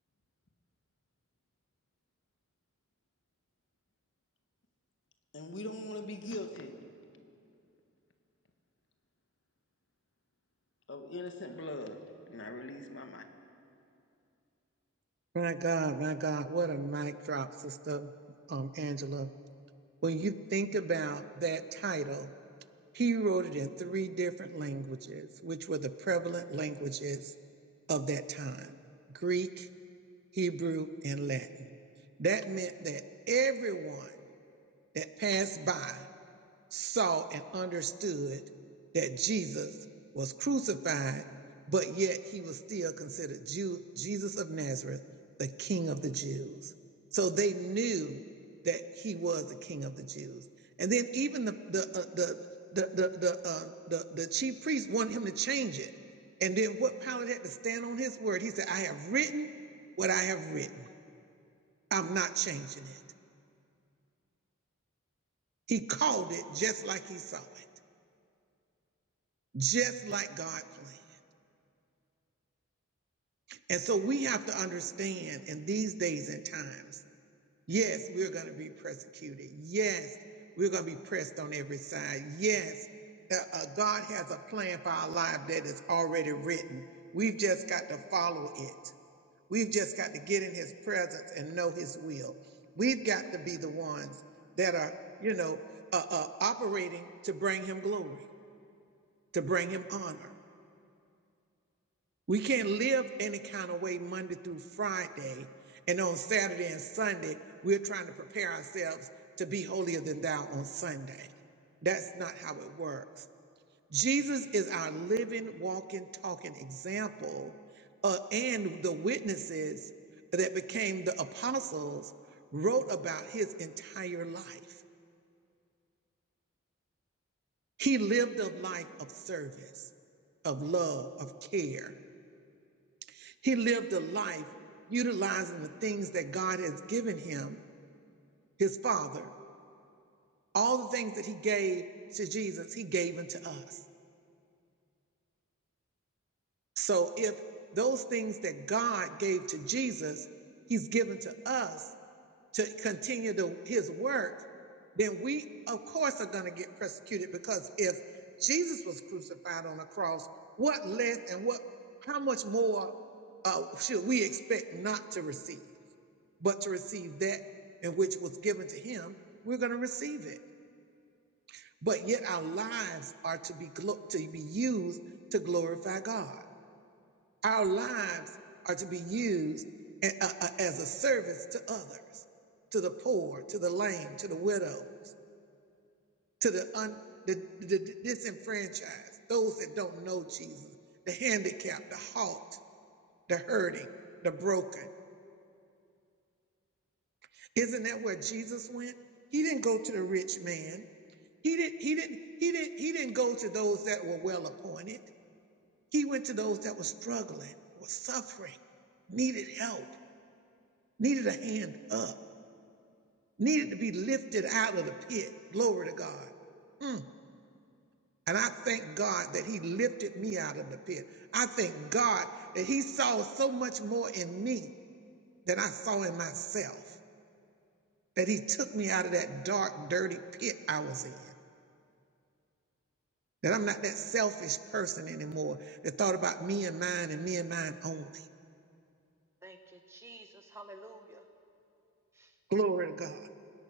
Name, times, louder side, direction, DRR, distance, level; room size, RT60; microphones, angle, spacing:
voice 1, 5.3-6.8 10.9-12.0 12.3-13.3, left 1 dB, 65° left, 6 dB, 1.6 m, -41 dB
voice 2, 15.3-18.1 18.5-19.3 20.0-22.3 22.9-27.3 27.9-28.8 29.1-29.7 30.3-31.7 32.2-34.1 34.9-36.1 36.7-38.4 38.9-39.7 40.1-41.3 41.7-45.0 45.4-46.7 47.1-48.2 48.6-50.4 50.8-52.4 52.7-55.9 56.4-59.5 60.0-60.9 61.9-63.0 65.7-67.6 69.5-71.0 73.5-77.0 77.7-80.1 80.6-82.8 83.3-86.8 87.1-88.8 89.5-92.3 92.8-94.2 94.6-94.9 95.2-95.6 95.9-98.2 99.3-100.3 102.3-105.5 105.9-107.4 107.6-109.1 109.4-111.3 111.8-113.1 113.9-117.5 118.0-119.8 120.3-122.1 122.5-124.6 127.8-129.7 130.4-131.9 133.1-134.5 134.9-137.6 138.6-139.3 140.5-141.9 142.1-143.6 146.8-147.3 147.7-150.2 150.7-151.8 152.5-154.3 155.0-158.0 158.4-160.3 160.6-161.6 162.1-162.9 163.4-165.6 166.4-167.4 167.8-169.2 169.4-170.4 171.5-175.0 175.3-176.4 177.4-178.2 178.6-179.6 180.0-182.0 182.7-184.9 186.4-187.0 187.3-190.7 191.1-192.4 193.3-193.9 194.2-194.9 197.4-198.9 199.3-200.8 201.4-205.0 205.9-208.6 209.1-209.8 211.0-212.2 213.4-216.3 216.8-217.0 218.3-221.0 221.3-222.3 222.5-224.7 225.5-226.8 228.2-231.3 233.4-238.2 242.5-243.3, right 4 dB, 50° right, 14 dB, 0.6 m, -33 dB
voice 3, 239.4-241.3 242.1-242.4, right 2 dB, 15° right, 6 dB, 1.3 m, -51 dB
28.5 x 17.5 x 6.6 m, 2.5 s
head